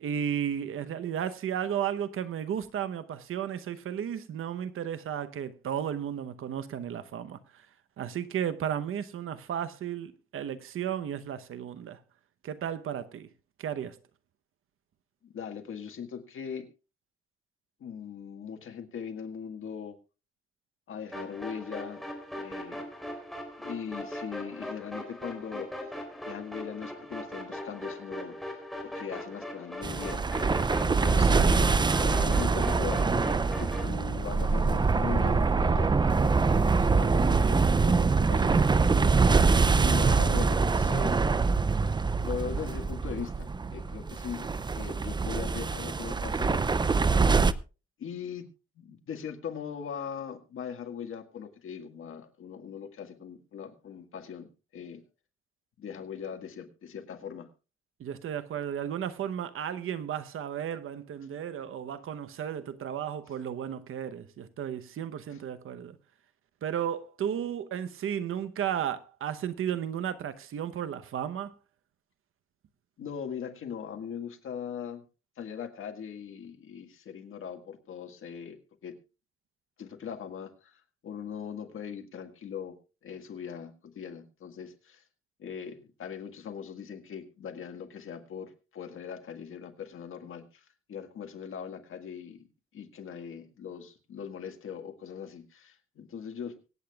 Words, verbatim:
Y en realidad si hago algo que me gusta, me apasiona y soy feliz, no me interesa que todo el mundo me conozca ni la fama. Así que para mí es una fácil elección y es la segunda. ¿Qué tal para ti? ¿Qué harías tú? Dale, pues yo siento que mm, mucha gente viene al mundo a dejar huella, eh, y si y generalmente cuando dejan huella no es porque lo estén buscando, sino porque hacen las cosas muy bien. Entonces, siento que todas las personas van a marcar huella en la vida de una forma u otra. Entonces, lo veo desde ese punto de vista. Eh, creo que sí, eh, yo podría hacer absolutamente todo. Y de cierto modo va, va a dejar huella por lo que te digo, va, uno, uno lo que hace con, una, con pasión, eh, deja huella de, cier- de cierta forma. Yo estoy de acuerdo. De alguna forma alguien va a saber, va a entender o, o va a conocer de tu trabajo por lo bueno que eres. Yo estoy cien por ciento de acuerdo. Pero tú en sí nunca has sentido ninguna atracción por la fama. No, mira que no, a mí me gusta salir a la calle y, y ser ignorado por todos, eh, porque siento que la fama uno no, no puede vivir tranquilo, eh, su vida cotidiana. Entonces, eh, también muchos famosos dicen que darían lo que sea por poder salir a la calle y ser una persona normal, ir a comerse un helado en la calle y, y que nadie los, los moleste o, o cosas así. Entonces yo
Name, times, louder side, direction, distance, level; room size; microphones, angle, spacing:
voice 1, 0.0-7.7 8.0-12.0 12.4-13.3 13.6-14.0 58.0-66.0 66.6-71.5, right 9 dB, 85° right, 0.9 m, -34 dB
voice 2, 15.2-16.7 17.8-20.0 20.9-22.1 22.4-22.8 23.6-33.2 33.6-41.2 42.2-46.7 48.0-48.5 48.8-55.0 55.8-57.5 65.3-65.4 73.0-75.0 75.4-78.9 79.8-82.8 83.0-85.0 85.4-92.5 92.7-96.6, left 7 dB, 80° left, 1.8 m, -40 dB
sound 1, 21.1-33.9, left 1 dB, ahead, 3.6 m, -40 dB
sound 2, 29.8-47.5, right 4 dB, 20° right, 0.5 m, -24 dB
24.5 x 8.7 x 2.3 m
cardioid pair, 115°, 21 cm